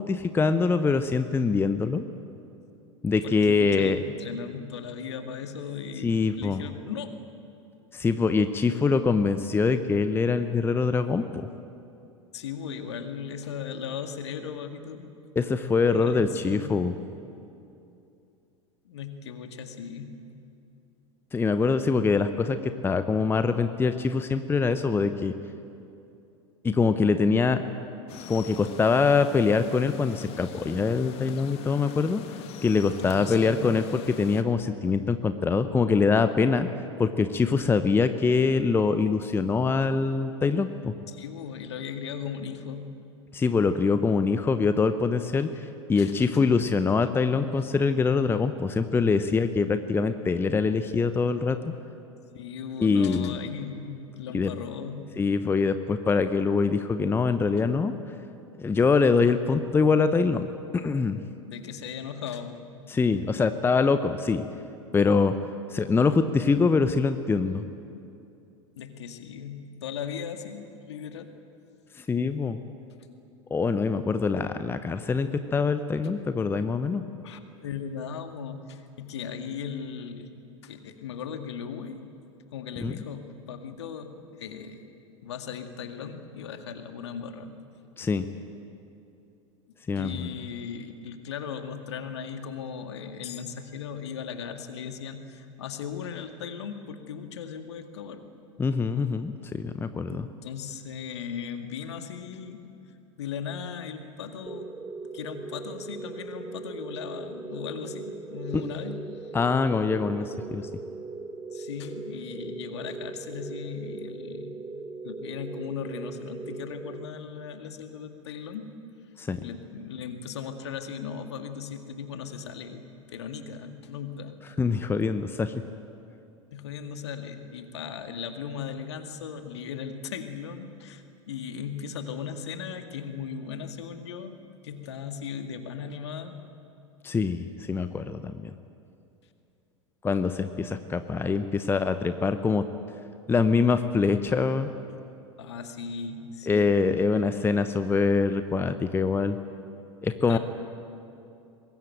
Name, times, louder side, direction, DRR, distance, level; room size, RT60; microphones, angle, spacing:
voice 1, 0.0-2.1 3.0-4.0 6.0-6.6 7.9-11.5 15.3-16.9 21.3-25.3 26.6-27.6 28.3-32.2 32.6-33.8 34.2-36.7 37.0-40.9 43.3-51.7 52.8-53.4 54.3-54.5 55.2-57.9 58.6-60.5 60.7-61.2 62.9-64.4 64.9-65.3 65.7-67.6 72.0-72.6 73.5-77.0 82.8-82.9 88.0-88.3 89.9-90.3 98.6-100.3 108.5-108.6 109.3-110.7 119.2-119.4 124.6-125.5 137.0-138.5 140.0-142.6 143.3-144.7 146.5-149.4 150.0-150.4, left 4 dB, 15° left, 10 dB, 0.9 m, -24 dB
voice 2, 3.2-7.1 12.3-15.1 15.9-16.7 18.9-20.1 33.0-33.7 41.1-42.9 46.0-46.1 52.3-55.1 61.5-62.6 68.8-71.3 77.2-80.4 80.6-82.0 82.5-84.1 84.4-84.8 85.2-87.6 89.9-98.2 100.1-102.6 103.2-104.7 105.1-109.3 111.5-114.6 115.0-118.7 119.4-122.8 123.1-124.4 126.5-134.4 134.6-136.4 145.4-146.7 150.3-150.4, left 7 dB, 60° left, 7 dB, 2.0 m, -37 dB
sound 1, 28.1-34.4, left 9 dB, 40° left, 1.7 m, -43 dB
horror ambience high, 104.5-117.6, right 4 dB, 15° right, 1.1 m, -39 dB
23.5 x 20.5 x 9.1 m, 2.7 s
figure-of-eight pair, 85°, 16 cm